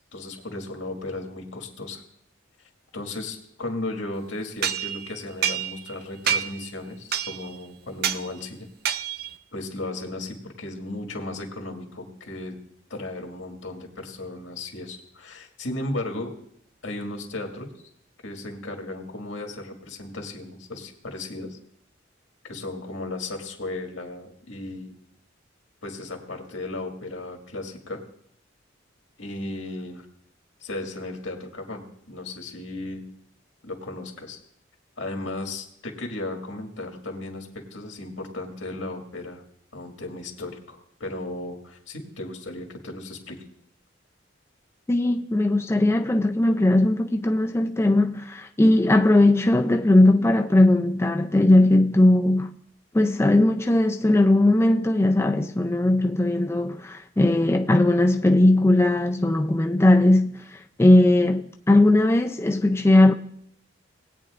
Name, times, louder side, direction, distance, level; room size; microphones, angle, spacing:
voice 1, 0.1-2.0 2.9-8.7 9.5-12.6 12.9-16.3 16.8-17.7 18.2-21.6 22.4-24.9 25.8-28.0 29.2-30.1 30.6-33.1 33.6-34.4 35.0-39.4 39.7-43.4, left 2 dB, 85° left, 1.9 m, -35 dB
sound 1, 4.6-5.9 6.3-6.7 7.1-7.5 8.0-8.3 8.8-9.4, right 9 dB, 50° right, 0.5 m, -27 dB
voice 2, 44.9-52.5 52.9-63.1, left 1 dB, 15° left, 0.3 m, -19 dB
19.0 x 8.9 x 2.4 m
head